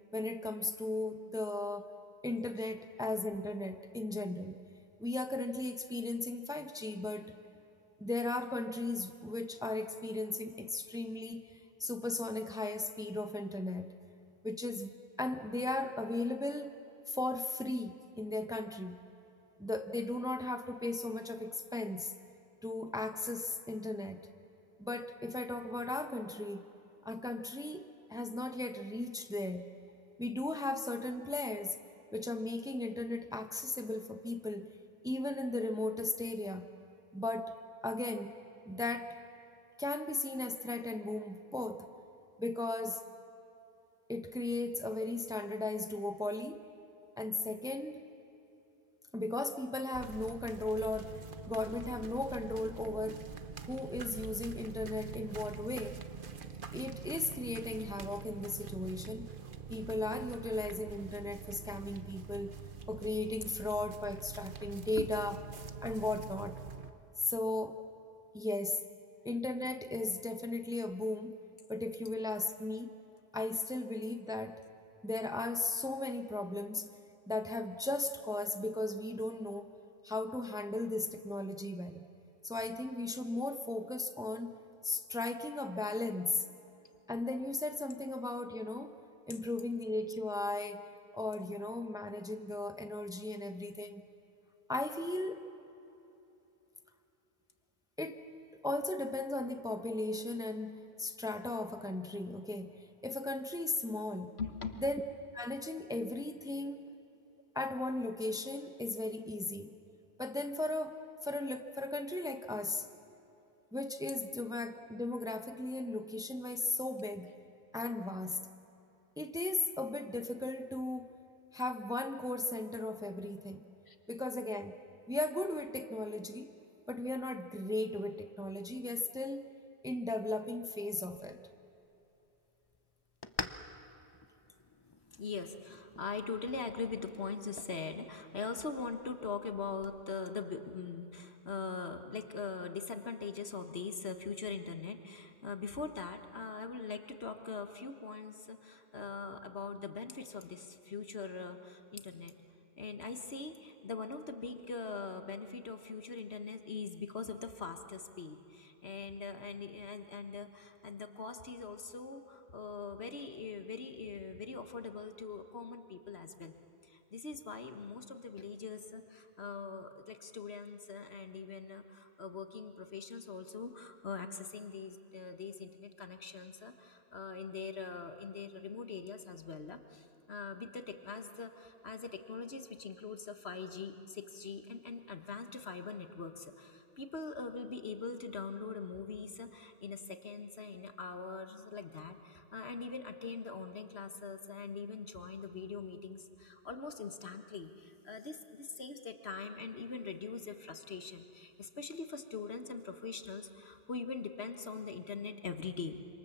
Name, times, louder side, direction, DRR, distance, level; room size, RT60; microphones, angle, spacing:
voice 1, 0.1-1.9 2.2-4.6 5.0-7.3 8.0-11.5 11.8-13.9 14.4-14.9 15.2-16.7 17.1-19.0 19.6-22.1 22.6-24.2 24.8-26.6 27.0-29.7 30.2-31.8 32.1-34.7 35.0-36.7 37.1-37.5 37.8-38.3 38.6-39.1 39.8-41.9 42.4-43.0 44.1-46.6 47.2-48.0 49.1-51.1 51.5-53.2 53.6-56.0 56.7-59.3 59.7-62.5 62.9-65.4 65.8-66.6 67.2-67.8 68.3-68.8 69.2-71.4 71.7-72.9 73.3-74.6 75.0-76.9 77.3-79.7 80.0-82.0 82.4-86.4 87.1-88.9 89.3-90.9 91.1-94.0 94.7-95.4 98.0-98.2 98.6-102.7 103.0-104.3 104.8-105.0 105.3-106.9 107.5-109.7 110.2-112.8 113.7-117.3 117.7-118.4 119.2-121.1 121.5-123.7 124.1-124.7 125.1-126.5 126.9-129.4 129.8-131.4, left 2 dB, 5° right, 7 dB, 1.0 m, -36 dB
Swan Waddle Gravel to Grass to Swim, 49.9-66.9, right 6 dB, 55° right, 1.2 m, -46 dB
voice 2, 104.4-104.8 123.9-124.0 135.1-152.3 152.8-166.6 166.8-206.0, left 5 dB, 70° left, 7 dB, 1.6 m, -42 dB
sound 1, 131.0-140.0, left 3 dB, 25° left, 0.8 m, -49 dB
26.5 x 26.5 x 7.3 m, 3.0 s
omnidirectional pair, 1.1 m